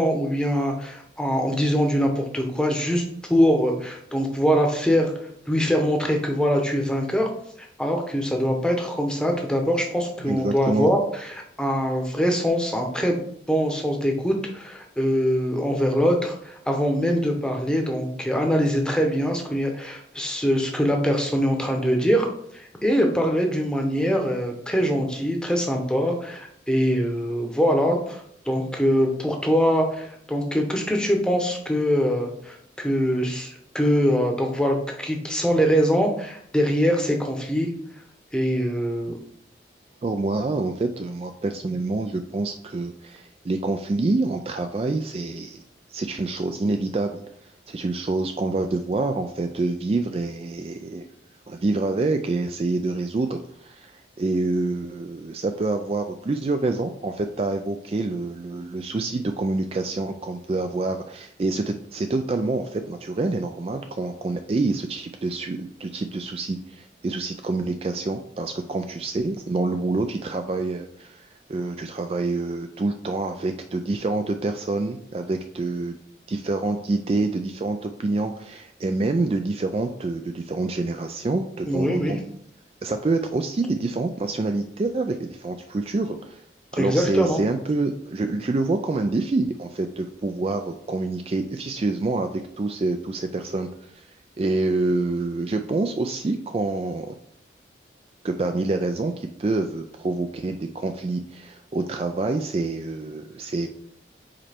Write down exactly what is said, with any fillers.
ou bien en, en disant du n'importe quoi, juste pour euh, donc voilà faire lui faire montrer que voilà tu es vainqueur, alors que ça doit pas être comme ça. Tout d'abord, je pense qu'on doit Exactement. avoir un vrai sens, un très bon sens d'écoute euh, envers l'autre avant même de parler. Donc, euh, analyser très bien ce que, ce, ce que la personne est en train de dire et parler d'une manière euh, très gentille, très sympa. Et euh, voilà. Donc, euh, pour toi, donc, euh, qu'est-ce que tu penses que, euh, que, que euh, donc voilà, qui, qui sont les raisons derrière ces conflits? Et euh, Alors moi, en fait, euh, moi personnellement, je pense que les conflits en travail, c'est c'est une chose inévitable. C'est une chose qu'on va devoir en fait vivre et vivre avec et essayer de résoudre. Et euh, ça peut avoir plusieurs raisons. En fait, tu as évoqué le, le- le souci de communication qu'on peut avoir. Et c'est c'est totalement en fait naturel et normal qu'on qu'on ait ce type de, su- de type de soucis, des soucis de communication. Parce que comme tu sais, dans le boulot, tu travailles, euh, tu travailles euh, tout le temps avec de différentes personnes, avec de différentes idées, de différentes opinions, et même de différentes, de différentes générations de temps oui, en temps. oui, Ça peut être aussi des différentes nationalités avec des différentes cultures. Alors c'est, c'est un exactement. peu, je, je le vois comme un défi, en fait, de pouvoir communiquer efficacement avec tous ces, toutes ces personnes. Et euh, je pense aussi qu'on, que parmi les raisons qui peuvent provoquer des conflits au travail, c'est euh, c'est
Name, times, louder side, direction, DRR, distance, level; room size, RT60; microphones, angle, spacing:
voice 1, 0.0-3.0 3.3-7.3 7.6-13.2 13.5-22.3 22.5-37.7 38.3-39.2 81.7-82.2 86.7-87.4, equal, 5° left, 2 dB, 0.8 m, -23 dB
voice 2, 10.2-10.9 39.1-39.2 40.0-45.6 45.9-51.1 51.5-76.0 76.3-82.2 82.8-86.4 86.7-94.1 94.4-97.1 98.2-103.7, right 2 dB, 35° right, 6 dB, 0.3 m, -27 dB
5.1 x 4.3 x 4.3 m, 0.67 s
head